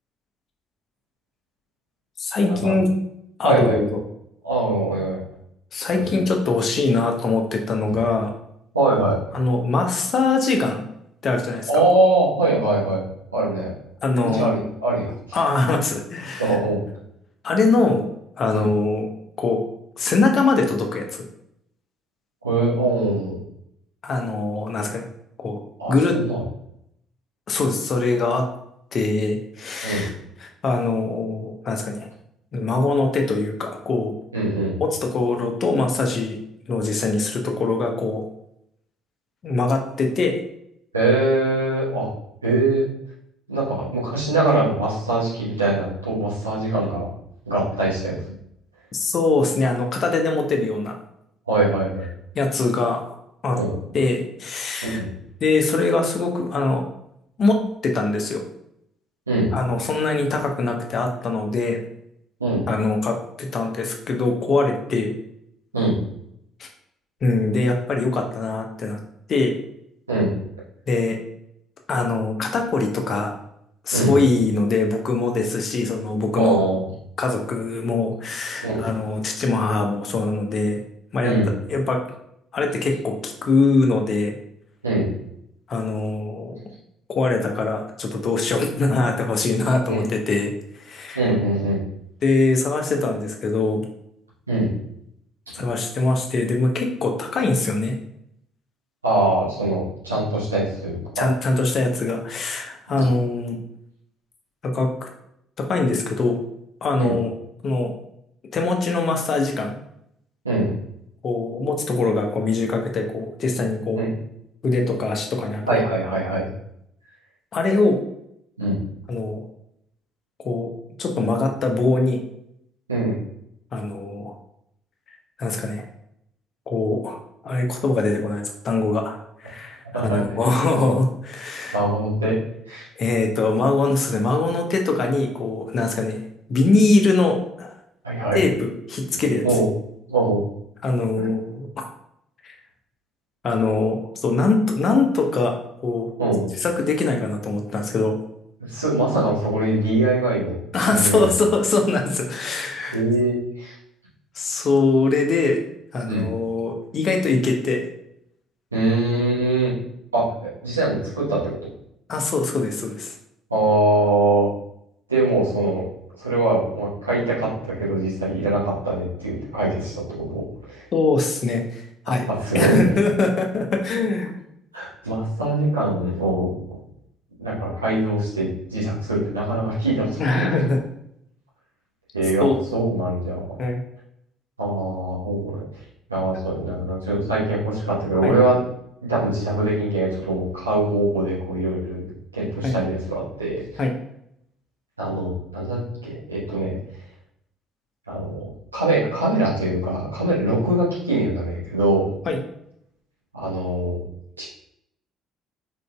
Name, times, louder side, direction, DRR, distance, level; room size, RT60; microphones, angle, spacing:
voice 1, 2.2-2.9 3.4-4.0 5.7-8.3 9.3-10.8 11.2-11.7 14.0-14.6 15.3-16.6 17.4-18.0 18.4-19.1 19.4-19.6 20.0-21.2 24.0-25.0 25.4-25.6 25.9-26.2 27.5-28.5 28.9-30.1 30.4-32.1 32.5-34.1 34.8-36.4 36.7-38.2 39.4-40.3 48.9-51.0 52.3-53.2 53.4-53.6 53.9-55.0 55.4-56.8 57.4-57.6 57.8-58.4 59.5-61.8 62.7-65.1 66.6-66.7 67.2-69.0 69.3-69.5 70.9-71.2 71.9-73.3 73.8-76.6 77.2-80.8 81.1-81.3 81.7-82.0 82.5-84.3 85.7-86.6 87.1-90.5 90.8-91.3 92.2-93.8 95.5-97.9 101.2-103.6 104.6-105.1 105.6-106.4 106.8-107.3 107.6-107.9 108.5-109.7 111.2-114.0 114.6-115.8 117.5-118.0 119.1-119.4 120.4-120.7 121.0-122.2 123.7-124.3 125.4-125.8 126.7-131.8 133.0-136.2 136.5-137.7 138.3-139.4 140.8-141.7 142.4-142.6 143.4-145.6 145.8-146.1 146.6-148.2 150.7-153.0 154.3-155.6 155.9-157.9 162.1-163.1 170.9-172.3 172.5-174.4 180.2-180.8 182.4-182.6 183.6-183.8 188.2-188.4 192.6-192.8 193.8-193.9 202.3-202.4, left 3 dB, 45° left, 3 dB, 0.7 m, -22 dB
voice 2, 3.4-3.8 4.4-5.2 5.9-6.0 8.7-9.2 11.7-13.7 14.2-15.4 16.4-16.8 18.5-18.7 22.4-23.3 25.8-26.4 29.8-30.0 34.3-34.8 40.9-42.1 42.4-42.8 43.5-47.1 47.4-48.1 51.5-52.1 53.5-53.8 54.8-55.1 59.3-59.5 62.4-62.6 65.7-65.9 70.1-70.3 73.9-74.1 76.4-76.8 78.6-78.9 81.2-81.5 84.8-85.1 89.9-90.1 91.1-91.8 94.5-94.7 99.0-101.3 107.0-107.1 110.4-110.7 113.9-114.1 115.7-116.5 118.6-118.8 122.9-123.1 129.9-130.2 131.7-132.3 132.7-132.9 138.0-138.4 139.4-139.6 140.1-140.4 141.2-141.3 146.2-146.4 148.7-151.2 152.9-153.8 156.1-156.3 158.7-159.7 160.1-161.6 163.5-164.5 165.1-165.8 166.2-170.4 170.7-170.9 172.4-172.9 174.7-176.5 177.4-180.4 182.1-183.4 184.6-185.5 186.1-188.6 189.1-192.0 192.3-193.8 195.0-196.7 198.1-198.4 198.7-202.0 203.3-204.0 204.4-204.5, right 2 dB, 90° right, -7 dB, 1.0 m, -22 dB
4.0 x 3.9 x 2.2 m, 0.74 s
figure-of-eight pair, 50°, 0 cm